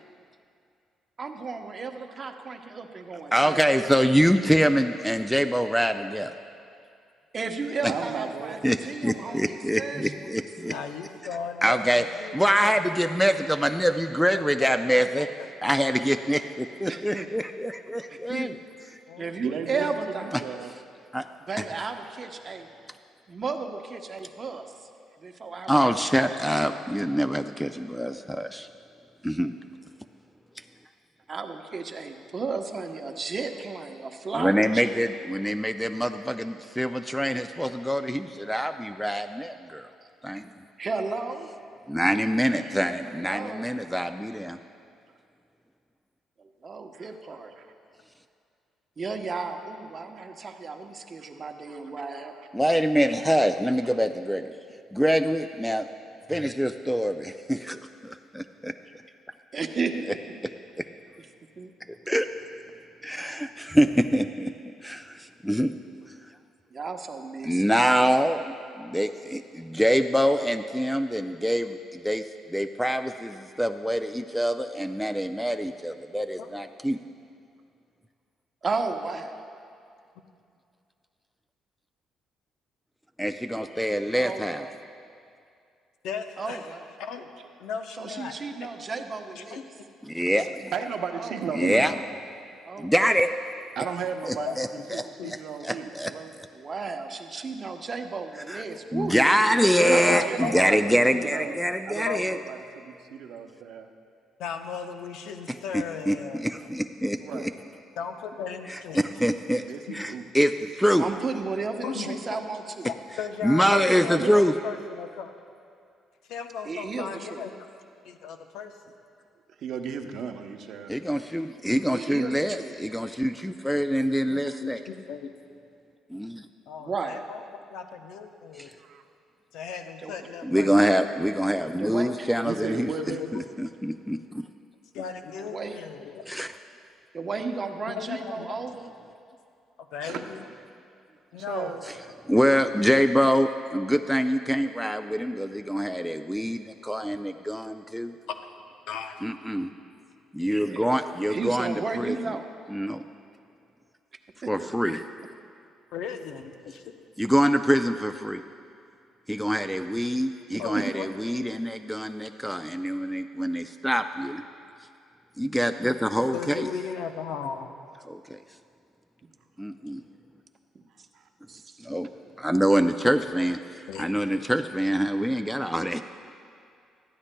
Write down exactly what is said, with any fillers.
I'm going wherever the car cranking up and going. Okay, so you, Tim, and, and J-Bo ride together. If you ever find Tim on excursions. Okay. Well, I had to get messy because my nephew Gregory got messy. I had to get messy. If you ever think, baby, I would catch a, mother would catch a bus before I Oh, shut up. You'll never have to catch a bus. Hush. Mm-hmm. I would catch a bus, honey, a jet plane, a flight. When they make that, when they make that motherfucking silver train that's supposed to go to Houston, I'll be riding that girl. Thank you. Hello? ninety minutes, honey. ninety minutes, I'll be there. Hello, that part. Yeah, y'all. Ooh, I'm not talking to y'all. Let me schedule my damn ride. Wait a minute, hush. Let me go back to Gregory. Gregory, now finish your story. Y'all so messy. Now, they J-Bo and Tim then gave they they privacies and stuff away to each other, and now they mad at each other. That is not cute. Oh wow! And she gonna stay at Les house. That oh oh no, so she cheating on J-Bo with Lex. Yeah. Ain't nobody cheating on me. Yeah. Oh. Got it. I don't have nobody cheating on me. Wow, she cheating on J-Bo with Lex. Got it. Got it. Got it. Got it. Got it. Got it. Now, mother, we shouldn't stir it. Right. Don't put that in the street. It's the truth. I'm putting whatever in the streets I want to. Mother, it's the truth. Tim gonna go find the other person. He gonna get his gun on you, child. He gonna shoot. He gonna shoot Les. He gonna shoot you first and then Les second. Mm. Right. We're gonna have we gonna have news channels in Houston. The way he gonna run J-Bo over? Okay. No. Well, J-Bo, a good thing you can't ride with him because he's gonna have that weed in the car and that gun too. Mm-mm. You're going you're he's going to prison. No. For free. Prison. You're going to prison for free. He gonna have that weed, he gonna have that weed and that gun in that car, and then when they when they stop you, you got that's a whole case. Whole case. Mm-mm. No, I know in the church van, I know in the church van, we ain't got all that.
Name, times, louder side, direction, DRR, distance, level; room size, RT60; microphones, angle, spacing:
voice 1, 1.2-3.9 7.3-10.1 10.7-10.8 13.0-13.5 16.8-17.3 18.1-18.5 19.2-20.4 21.4-22.7 23.3-24.9 25.2-26.3 26.6-26.8 31.3-34.9 40.8-41.5 42.6-42.7 43.0-43.6 46.4-47.5 49.0-52.3 59.5-60.1 61.6-61.7 66.7-67.6 78.6-79.4 84.2-84.8 86.4-86.9 88.0-89.7 91.2-91.5 92.6-93.1 96.5-100.8 111.0-112.9 113.6-114.1 116.6-117.4 121.9-122.7 126.8-127.2 130.0-130.1 131.8-132.3 135.4-135.8 137.1-138.9 150.6-150.9 151.3-152.4 154.4-154.7 160.5-160.8 170.7-170.8 171.5-171.8, right 4 dB, 35° right, 5 dB, 0.8 m, -34 dB
voice 2, 3.3-6.3 7.8-7.9 8.6-8.8 9.0-10.7 11.6-12.1 12.3-15.3 15.6-18.6 21.1-21.3 25.7-28.7 29.2-29.6 34.3-39.9 40.2-40.5 41.9-44.6 52.5-54.6 54.9-55.9 56.3-58.7 60.8-60.9 62.1-62.3 63.0-64.5 64.8-65.7 67.4-77.0 83.2-84.7 90.0-90.7 91.5-91.9 92.8-93.3 94.2-96.1 98.5-98.6 98.9-102.4 105.5-107.5 108.7-109.6 109.9-111.0 113.4-114.5 120.9-124.8 126.1-126.5 128.6-128.7 130.4-132.9 133.3-134.5 136.3-136.5 142.3-148.1 149.2-149.7 150.3-152.2 152.7-153.0 154.5-155.0 157.2-158.4 159.3-164.4 165.4-166.7 168.0-168.4 169.6-170.0 171.8-172.1 172.4-176.0, equal, ahead, 8 dB, 0.3 m, -25 dB
voice 3, 7.8-9.4 19.4-19.9 20.2-20.7 46.9-47.1 47.6-47.7 50.1-50.5 51.2-51.3 51.7-51.8 52.1-52.5 90.3-90.5 90.7-91.9 93.8-94.5 94.9-96.3 99.9-100.7 101.1-101.6 101.9-103.9 107.2-107.5 109.6-110.3 114.2-114.3 119.6-120.9 128.8-129.0 132.4-133.2 140.0-140.2 141.5-141.8 171.1-171.2, right 7 dB, 65° right, 6 dB, 0.7 m, -35 dB
voice 4, 10.6-12.8 14.6-15.2 19.1-19.6 76.4-76.5 86.0-86.6 87.0-88.7 89.3-89.6 91.9-92.0 94.4-94.8 95.2-95.3 100.1-100.8 102.0-102.2 104.4-106.5 108.0-109.0 109.9-110.0 111.8-112.2 112.8-115.3 116.3-117.5 118.0-118.7 124.6-125.3 126.7-127.4 127.7-128.7 129.5-131.1 133.0-133.4 134.9-136.2 137.9-138.6 139.9-140.4 141.3-141.8 148.3-148.4 148.9-149.2 155.9-156.9 160.6-161.1 161.3-161.6 166.3-167.7 173.9-174.5, left 6 dB, 80° left, 7 dB, 0.7 m, -36 dB
18.0 x 13.0 x 2.2 m, 2.4 s
cardioid pair, 105°, 0 cm